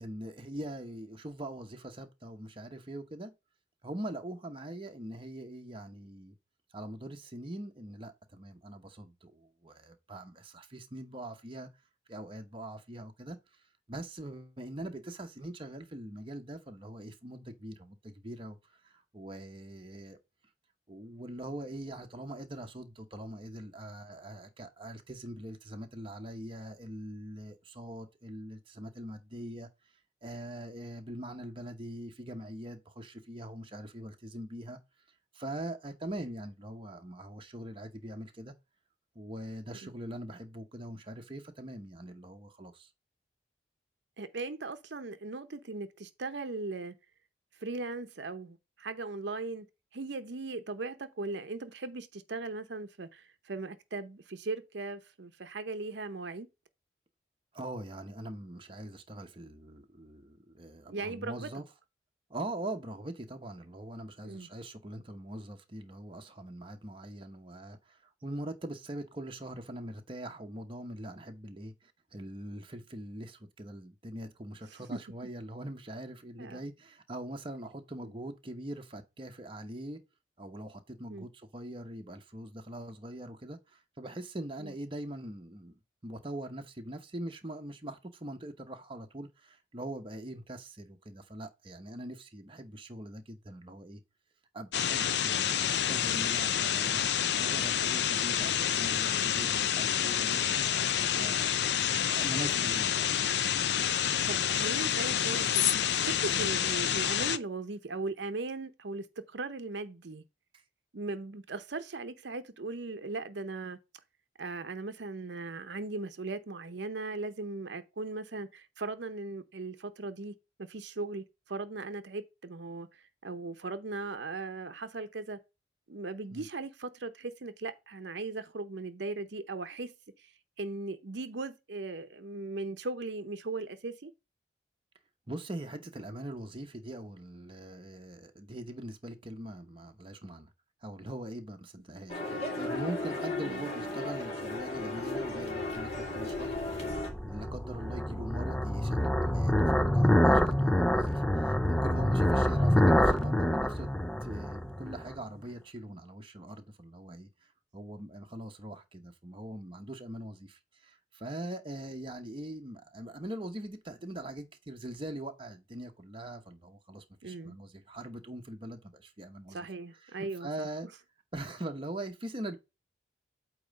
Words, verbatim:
إن هي يشوف بقى وظيفة ثابتة ومش عارف إيه وكده، هُم لقوها معايا إن هي إيه، يعني على مدار السنين إن لأ تمام أنا باصُد وباعم صح في سنين باقع فيها، في أوقات باقع فيها وكده، بس بما إن أنا بقيت تسع سنين شغّال في المجال ده، فاللي هو إيه، في مدة كبيرة، مدة كبيرة و واللي هو إيه، يعني طالما قادر أصُد وطالما قادر آآ أك ألتزم بالالتزامات اللي عليّا، الأقساط، الالتزامات المادية، آآ آآ بالمعنى البلدي في جمعيات باخُش فيها ومش عارف إيه بالتزم بيها، فتمام يعني اللي هو ما هو الشغل العادي بيعمل كده، وده إمم. الشغل اللي أنا باحبه وكده ومش عارف إيه، فتمام يعني اللي هو خلاص. أ أنت أصلًا نقطة إنك تشتغل freelance أو حاجة online هي دي طبيعتك والّا أنت ما بتحبش تشتغل مثلًا في في مكتب، في شركة، في في حاجة ليها مواعيد؟ آه، يعني أنا مش عايز أشتغل في ال أبقى يعني برغبتك؟ موظف آه، آه، برغبتي طبعًا، اللي هو أنا مش عايز إمم. مش عايز شُغلانة الموظف دي، اللي هو أصحى من ميعاد معيّن و والمرتب الثابت كل شهر، فأنا مرتاح ومضامن، لأ أنا أحب الإيه، الفلفل الأسود كده، الدنيا تكون مشطشطة شوية، اللي هو أنا مش عارف إيه اللي آه. جاي، أو مثلًا أحُط مجهود كبير فأتكافئ عليه، أو لو حطيت إمم. مجهود صغير يبقى الفلوس دخلها صغير وكده، فباحس إن أنا إمم. إيه، دايمًا باطوّر نفسي بنفسي، مش م مش محطوط في منطقة الراحة على طول، اللي هو أبقى إيه، مكسل وكده، فلأ، يعني أنا نِفْسي باحب الشغل ده جدًا، اللي هو إيه، أبقى حابب شغلي، محتاج إن أنا آآ أجرّب حاجات جديدة، أتعلّم حاجات جديدة، مش عارف إيه، فده آآ مناسب ليّا يعني. طب خلّيني أسألك برضه فكرة ال ال الأمان الوظيفي أو الأمان أو الاستقرار المادي ما بتأثّرش عليك ساعات وتقول لأ ده أنا آآ أنا مثلًا عندي مسؤوليات معيّنة لازم أكون مثلًا فرضنا إن الفترة دي ما فيش شغل، فرضنا أنا تعبت ما هو أو فرضنا آآ حصل كذا، ما إمم. بتجيش عليك فترة تحس إنك لأ أنا عايز أخرج من الدايرة دي أو أحس إن دي جزء من شغلي مش هو الأساسي؟ بُصّي، هي حتّة الأمان الوظيفي دي أو ال دي دي بالنسبة لي كلمة ما ما لهاش معنى، أو اللي هو إيه، ما باصدّقهاش، لإن ممكن حد اللي هو بيشتغل شغلانة جميلة وبيقبض مرتّب كل شهر، لا قدّر الله ييجي له مرض يشقلب حياته، فطبعًا ما ينفعش ياخده أمان وظيفي، ممكن وهو ماشي في الشارع فاكر نَفْسه ضامن من نَفْسه ت بكل حاجة عربية تشيله من على وِش الأرض، فاللي هو إيه، هو م خلاص راح كده، فما هو ما عندوش أمان وظيفي. ف آآ يعني إيه، م الأمان الوظيفي دي بتعتمد على حاجات كتير، زلزال يوقّع الدنيا كلّها، فاللي هو خلاص ما فيش أمان إمم. وظيفي، حرب تقوم في البلد ما بقاش في أمان وظيفي، صحيح، ف أيوه صح. فاللي هو إيه، في سينا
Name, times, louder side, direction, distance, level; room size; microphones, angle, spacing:
voice 1, 0.0-3.3 3.8-6.4 6.7-11.7 12.1-13.4 13.9-20.2 20.9-29.7 30.2-34.8 35.3-38.5 39.1-42.9 57.5-61.6 62.3-80.0 80.4-94.0 94.5-101.6 102.1-103.2 110.5-110.6 126.3-126.5 135.3-140.5 140.8-147.0 147.2-169.7 170.0-170.9 171.3-172.6, right 1 dB, 30° right, 0.9 m, -42 dB
voice 2, 44.2-47.0 47.6-49.7 49.9-56.5 60.9-61.5 64.2-64.5 74.9-75.0 76.4-76.6 78.0-78.1 81.1-81.3 84.6-84.7 104.3-110.2 110.9-113.8 114.4-120.3 120.6-122.9 123.2-125.4 125.9-129.9 130.2-130.3 130.6-134.1 143.4-143.6 152.5-152.6 167.2-167.6 169.5-170.7, right 3 dB, 80° right, 0.7 m, -38 dB
sound 1, 94.7-107.4, left 9 dB, 70° left, 0.5 m, -28 dB
sound 2, 142.1-147.1, left 2 dB, 35° left, 2.2 m, -35 dB
sound 3, 145.6-155.1, left 1 dB, 5° left, 0.4 m, -27 dB
8.6 x 3.0 x 5.3 m
head